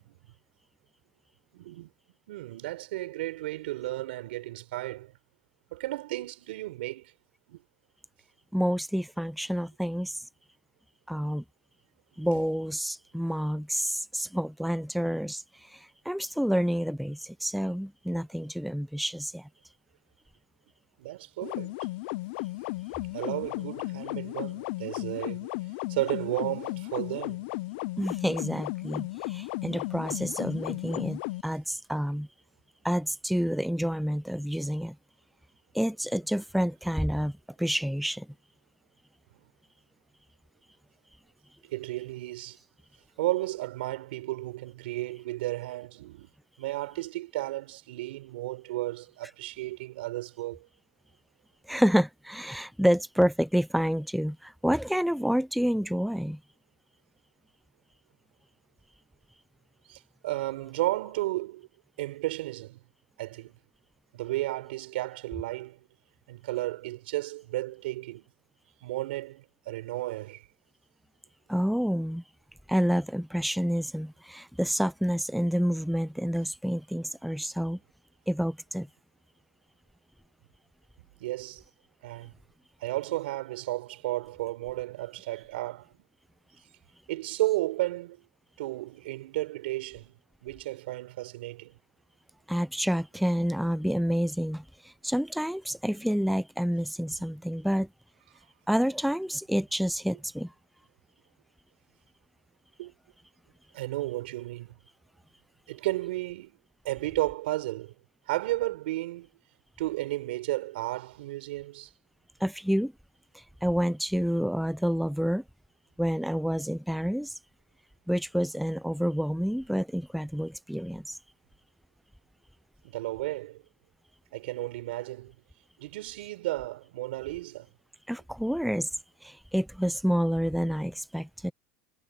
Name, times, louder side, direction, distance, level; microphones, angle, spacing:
voice 1, 1.5-1.9 2.3-5.1 5.7-7.1 7.5-7.6 21.0-21.8 23.1-25.5 25.9-27.4 41.6-42.6 43.2-46.3 46.6-50.7 59.9-61.7 62.0-62.8 63.2-63.5 64.1-65.9 66.3-68.2 68.8-70.5 81.2-81.6 82.0-82.4 82.8-85.9 87.1-88.2 88.6-90.1 90.4-91.7 98.3-98.4 102.8-102.9 103.7-104.7 105.7-106.6 106.8-107.9 108.3-109.3 109.8-111.9 122.8-123.6 124.3-125.4 125.8-127.7, right 17 dB, 85° right, 5.0 m, -33 dB
voice 2, 8.5-10.2 11.1-11.4 12.2-19.5 28.0-32.3 32.8-35.0 35.7-38.3 51.7-56.4 71.5-72.2 72.7-77.8 78.3-78.9 92.5-97.9 98.7-100.5 112.4-112.9 113.3-115.4 116.0-117.4 118.1-121.2 128.1-128.9 129.2-131.5, equal, ahead, 0.6 m, -28 dB
sound 1, 21.4-31.4, left 22 dB, 65° left, 0.5 m, -35 dB
supercardioid pair, 150°, 6 cm